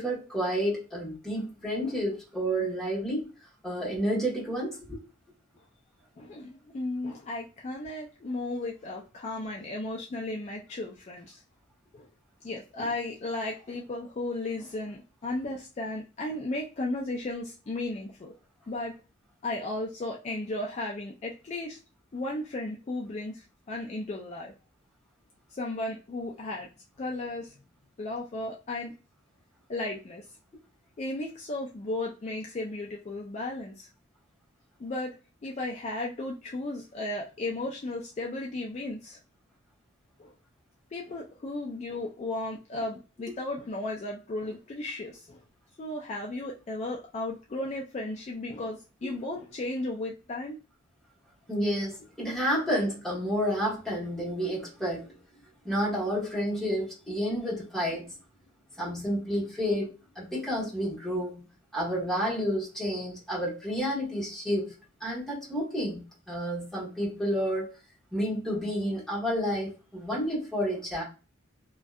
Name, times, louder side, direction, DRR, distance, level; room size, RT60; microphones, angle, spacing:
voice 1, 0.0-3.3 3.6-5.0 49.0-49.1 51.5-55.1 55.6-58.2 58.8-61.4 61.7-64.7 65.0-67.7 68.1-71.0, equal, ahead, -5 dB, 1.1 m, -30 dB
voice 2, 6.2-11.4 11.9-12.1 12.4-18.3 18.7-19.0 19.4-21.8 22.1-24.5 25.5-26.7 27.0-27.6 28.0-28.9 29.7-30.2 31.0-33.9 34.8-35.1 35.4-39.2 40.2-40.3 40.9-45.4 45.8-50.6, left 2 dB, 35° left, -1 dB, 0.3 m, -35 dB
2.6 x 2.2 x 2.2 m, 0.32 s
head